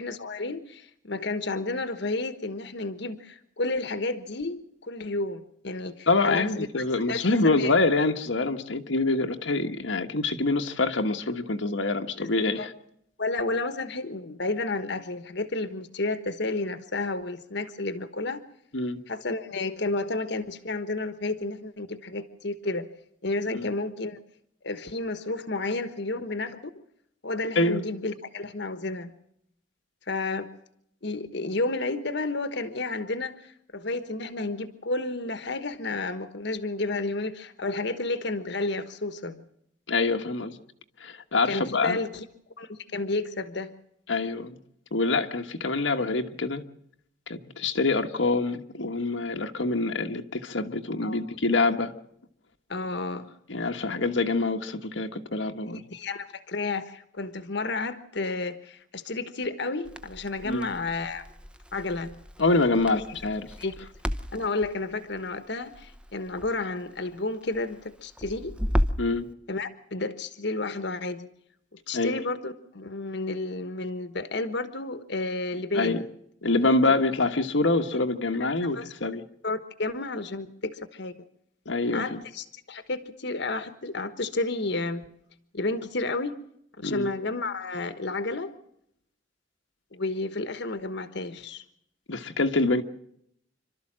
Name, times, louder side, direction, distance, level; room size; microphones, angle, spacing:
voice 1, 0.0-7.7 12.2-12.3 12.6-12.7 13.2-18.4 19.1-22.9 23.2-24.2 24.6-26.6 27.2-29.1 30.1-30.5 31.0-39.4 41.5-42.2 42.6-43.7 51.0-51.2 52.7-53.3 55.7-61.3 61.7-62.2 63.6-63.7 64.3-68.6 69.5-71.3 71.9-76.0 78.7-78.9 79.4-81.1 81.9-85.0 85.5-86.3 86.8-88.5 89.9-91.6, left 2 dB, 65° left, 1.3 m, -31 dB
voice 2, 6.1-12.7 18.7-19.0 23.5-23.7 27.5-27.8 39.9-40.6 41.0-42.0 44.1-44.6 44.9-46.6 47.3-51.9 53.5-55.8 60.4-60.7 62.4-63.5 69.0-69.3 71.9-72.1 75.7-76.0 76.4-79.2 81.7-82.2 86.8-87.1 92.1-92.8, left 3 dB, 80° left, 1.3 m, -25 dB
Crackle, 59.8-69.2, equal, 5° right, 0.8 m, -34 dB
28.0 x 13.0 x 7.5 m
head